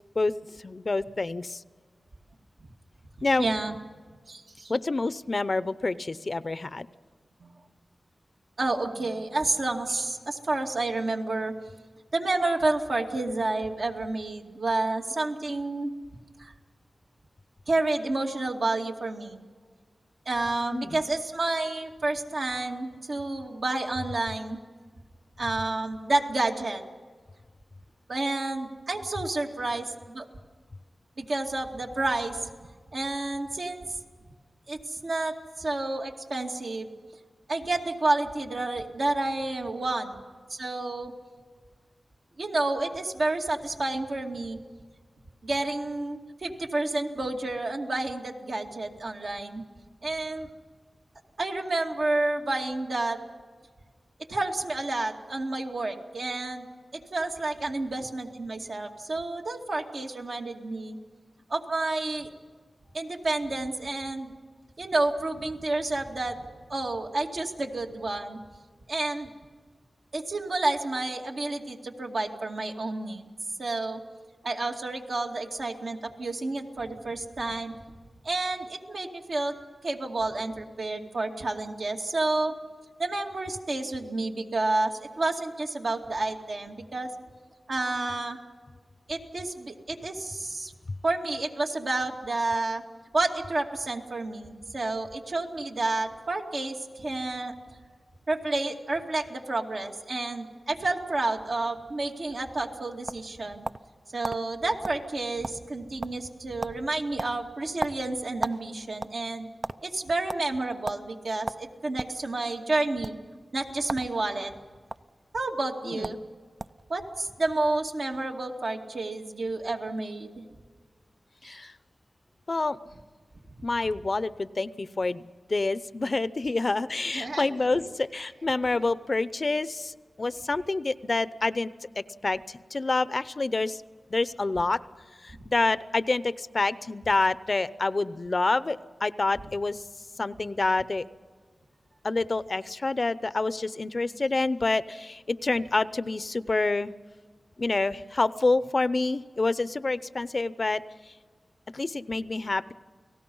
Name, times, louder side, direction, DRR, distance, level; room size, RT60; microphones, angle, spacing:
voice 1, 0.6-1.6 3.2-3.5 4.7-6.9 20.7-21.0 115.9-116.1 121.4-121.7 122.5-122.8 123.6-125.2 125.5-129.9 130.2-133.8 134.1-134.8 135.2-139.8 140.2-141.0 142.0-146.9 147.6-150.8 151.7-152.7, left 3 dB, 50° left, 15 dB, 0.7 m, -27 dB
voice 2, 3.4-3.8 4.3-4.7 7.4-7.6 8.6-11.5 12.1-15.9 16.4-16.5 17.7-19.4 20.3-24.6 25.4-26.8 28.1-30.3 31.2-32.5 32.9-34.0 34.7-36.9 37.5-40.2 40.5-41.1 42.4-44.6 45.4-49.6 50.0-50.5 51.4-53.2 54.3-56.7 57.1-61.0 61.5-62.3 62.9-64.3 64.8-66.4 66.7-68.4 68.9-69.3 70.1-73.3 73.6-74.0 74.4-77.8 78.2-79.5 79.8-82.6 83.0-87.1 87.7-88.4 89.1-90.7 91.0-92.8 93.1-97.5 98.3-103.7 104.1-109.5 109.8-113.2 113.5-114.5 115.3-116.2 116.9-120.4 121.4-121.6 123.5-123.6 127.1-127.8 128.6-128.7, right 2 dB, 70° right, 0 dB, 2.4 m, -30 dB
sound 1, 102.5-103.9 104.2-104.4 104.8-105.0 105.3-105.8 106.0-106.3 106.6-106.8 107.2-108.6 108.9-109.8 110.3-110.4 110.8-111.0 111.4-112.2 112.9-113.1 113.8-114.1 114.4-115.0 115.7-115.8 116.0-116.2 116.6-116.8, right 3 dB, 50° right, 0.5 m, -34 dB
30.0 x 18.5 x 5.5 m, 1.5 s
wide cardioid pair, 65°, 0 cm